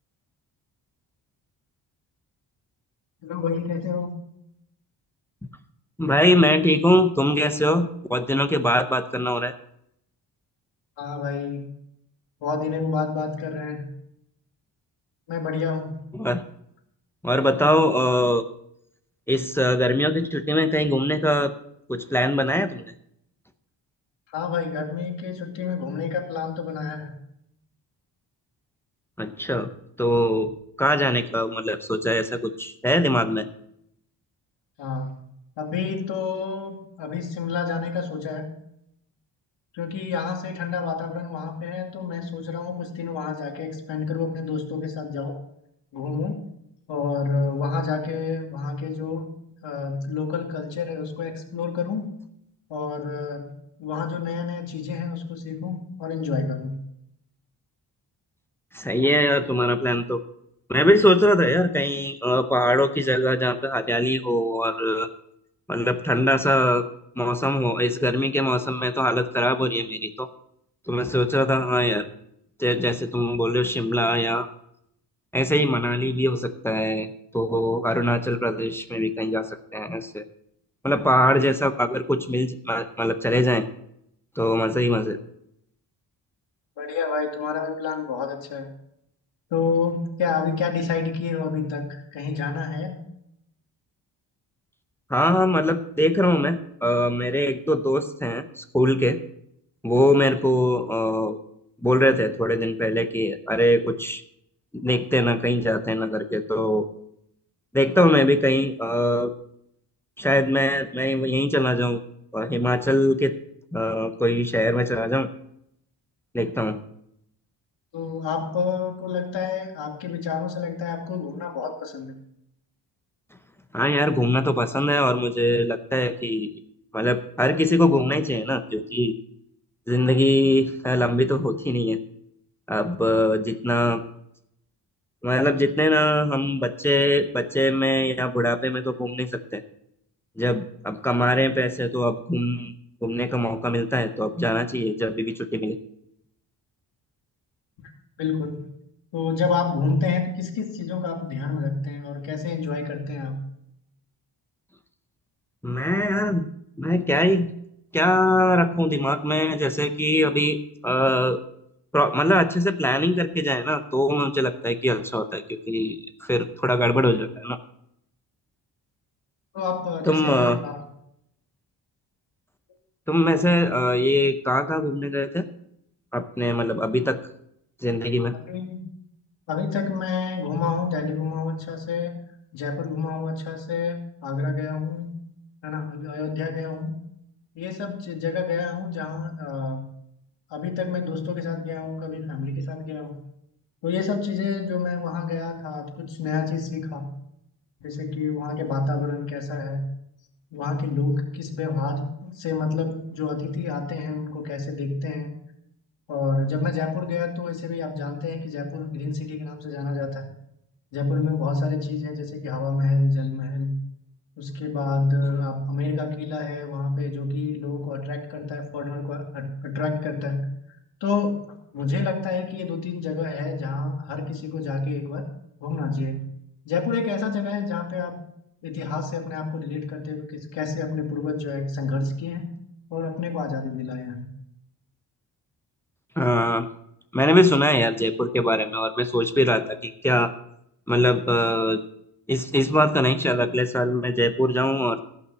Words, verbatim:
Hello भाई, कैसे हो? भाई मैं ठीक हूँ। तुम कैसे हो? बहुत दिनों के बाद बात करना हो रहा है। हाँ भाई, बहुत दिनों के बाद बात कर रहे हैं। मैं बढ़िया हूँ। और, और बताओ, अ, इस अ, गर्मियों की छुट्टी में कहीं घूमने का कुछ प्लान बनाया तुमने? हाँ भाई, गर्मी की छुट्टी में घूमने का प्लान तो बनाया है। अच्छा, तो कहाँ जाने का मतलब सोचा है? ऐसा कुछ है दिमाग में? हाँ, अभी तो अभी शिमला जाने का सोचा है। क्योंकि यहाँ से ठंडा वातावरण वहाँ पे है, तो मैं सोच रहा हूँ कुछ दिन वहाँ जाके एक्सपेंड करूँ, अपने दोस्तों के साथ जाऊँ, घूमूं। और वहाँ जाके वहाँ के जो लोकल कल्चर है उसको एक्सप्लोर करूँ। और वहाँ जो नया नया चीज़ें हैं उसको सीखूं और एंजॉय करूँ। सही है यार तुम्हारा प्लान तो। मैं भी सोच रहा था यार कहीं अ, पहाड़ों की जगह जहाँ पे हरियाली हो और अ, मतलब ठंडा सा मौसम हो। इस गर्मी के मौसम में तो हालत खराब हो रही है मेरी तो। तो मैं सोच रहा था हाँ यार, जै- जैसे तुम बोल रहे हो शिमला, या ऐसे ही मनाली भी हो सकता है। तो अरुणाचल प्रदेश में भी कहीं जा सकते हैं ऐसे। मतलब पहाड़ जैसा अगर कुछ मिल मतलब चले जाएं तो मजे ही मजे। बढ़िया भाई, तुम्हारा भी प्लान बहुत अच्छा है। तो क्या अभी क्या डिसाइड किए हो? अभी तक कहीं जाना है? हाँ हाँ, मतलब देख रहा हूँ मैं। अ, मेरे एक दो दोस्त हैं स्कूल के। वो मेरे को अ, बोल रहे थे थोड़े दिन पहले कि अरे कुछ देखते हैं ना, कहीं जाते हैं ना करके। तो देखता हूँ मैं भी कहीं। अ, शायद मैं मैं यहीं चला जाऊँ, अ, हिमाचल के अ, कोई शहर में चला जाऊँ। देखता हूँ। तो आपको लगता है, आपके विचारों से लगता है आपको घूमना बहुत पसंद है। हाँ यार, घूमना तो पसंद है और मुझे लगता है कि मतलब हर किसी को घूमना ही चाहिए ना, क्योंकि जिंदगी अ, लंबी तो होती नहीं है। अब अ, जितना मतलब जितने ना हम बच्चे बच्चे में या बुढ़ापे में तो घूम नहीं सकते। जब अब कमा रहे हैं पैसे तो अब घूम घूमने का मौका मिलता है तो अब जाना चाहिए जब भी, भी छुट्टी मिले। बिल्कुल। तो जब आप घूमते हैं तो किस किस चीज़ों का आप ध्यान में रखते हैं और कैसे एंजॉय करते हैं आप? मैं यार मैं क्या ही क्या रखूं दिमाग में, जैसे कि अभी अ, प्रो- मतलब अच्छे से प्लानिंग करके जाए ना तो मुझे लगता है कि अच्छा होता है, क्योंकि फिर थोड़ा गड़बड़ हो जाता है ना। तो आप तुम जैसे अ, आप, तुम वैसे अ, ये कहाँ कहाँ घूमने गए थे अपने मतलब अभी तक जिंदगी में? अभी अभी तक मैं घूमा हूँ, दिल्ली घूमा हूँ अच्छा से, जयपुर घूमा हूँ अच्छा से, आगरा गया हूँ, है ना, अयोध्या गया हूँ। ये सब ज- जगह गया हूँ जहाँ अ, अभी तक मैं दोस्तों के साथ गया हूँ, कभी फैमिली के साथ गया हूँ। तो ये सब चीज़ें जो मैं वहाँ गया था तो कुछ नया चीज़ सीखा। जैसे कि वहाँ के वातावरण कैसा है, वहाँ के लोग किस व्यवहार से, मतलब जो अतिथि आते हैं उनको कैसे देखते हैं। और जब मैं जयपुर गया तो वैसे भी आप जानते हैं कि जयपुर ग्रीन सिटी के नाम से जाना जाता है। जयपुर में बहुत सारी चीज़ है, जैसे कि हवा महल, जल महल। उसके बाद आप आमेर का किला है वहाँ पे, जो कि लोगों को अट्रैक्ट करता है, फॉरेनर को अट्रैक्ट करता है। तो मुझे लगता है कि ये दो तीन जगह है जहाँ हर किसी को जाके एक बार घूमना चाहिए। जयपुर एक ऐसा जगह है जहाँ पे आप इतिहास से अपने आप को रिलेट करते हुए किस कैसे अपने पूर्वज जो है संघर्ष किए हैं और अपने को आज़ादी दिलाए हैं। हाँ, मैंने भी सुना है यार जयपुर के बारे में, और मैं सोच भी रहा था कि क्या मतलब अ, इस इस बात का नहीं, शायद अगले साल मैं जयपुर जाऊं और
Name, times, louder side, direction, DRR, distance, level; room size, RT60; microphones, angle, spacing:
voice 1, 3.2-4.1 11.0-11.6 12.4-13.8 15.3-16.0 24.3-27.1 34.8-35.1 35.6-38.5 39.7-45.4 45.9-46.4 46.9-49.3 49.6-52.1 52.7-53.5 53.8-56.7 86.8-88.7 89.5-92.9 117.9-122.1 148.2-148.6 149.1-153.3 169.5-170.8 178.3-178.8 179.5-182.2 182.5-185.1 185.6-186.9 187.6-189.8 190.5-193.1 193.8-197.1 197.8-199.8 200.5-205.3 206.1-210.3 210.9-213.7 214.4-220.4 221.0-221.4 221.7-225.3 225.6-226.2 226.6-228.2 228.6-232.5 232.9-234.2, left 5 dB, 85° left, -1 dB, 2.6 m, -28 dB
voice 2, 6.0-9.5 16.1-16.4 17.2-18.4 19.3-21.5 21.9-22.9 29.2-29.7 30.0-30.5 30.8-33.5 58.7-60.2 60.7-65.1 65.7-66.9 67.2-70.3 70.9-72.1 72.6-74.5 75.3-80.2 80.8-83.7 84.4-85.2 95.1-99.2 99.8-101.4 101.8-104.2 104.7-106.9 107.7-109.3 110.2-112.0 112.3-113.3 113.7-115.3 116.3-116.8 123.7-126.6 126.9-129.1 129.9-132.0 132.7-134.0 135.2-139.6 140.4-142.7 143.0-145.8 155.6-156.5 156.8-157.5 157.9-161.4 161.9-167.6 170.0-170.6 173.1-175.5 176.1-177.2 177.8-178.4 236.2-236.7 237.1-240.3 240.9-241.8 242.3-245.0, left 1 dB, 5° left, 9 dB, 0.6 m, -22 dB
15.5 x 5.6 x 7.5 m, 0.75 s
wide cardioid pair, 160°, 43 cm